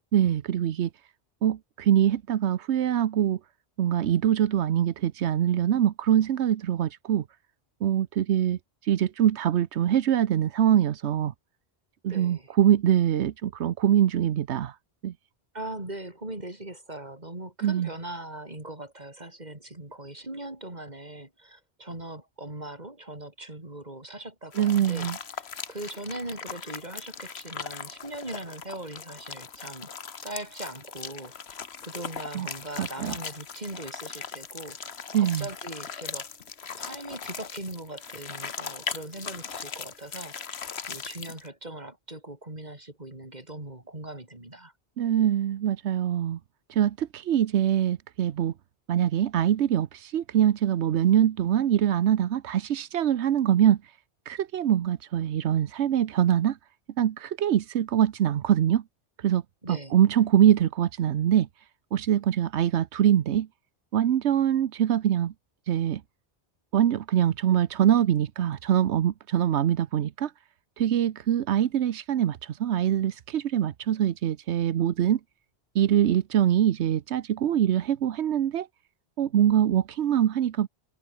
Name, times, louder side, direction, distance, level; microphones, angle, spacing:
voice 1, 0.1-0.9 1.4-3.4 3.8-7.2 7.8-11.3 12.0-14.8 15.0-15.1 17.6-17.9 24.5-25.2 32.3-32.5 32.8-33.2 35.1-35.5 45.0-46.4 46.7-48.5 48.9-53.8 54.3-56.6 57.0-58.8 59.2-59.4 59.7-61.5 61.9-63.5 63.9-65.3 65.7-66.0 66.7-70.3 70.8-75.2 75.7-78.7 79.2-80.7, right 10 dB, 85° right, 1.1 m, -23 dB
voice 2, 12.1-12.5 15.5-25.1 25.7-29.9 30.2-36.3 36.7-40.6 40.9-44.7 59.6-59.9, right 1 dB, 40° right, 4.4 m, -40 dB
sound 1, 24.5-41.5, left 6 dB, 70° left, 1.5 m, -39 dB
omnidirectional pair, 1.1 m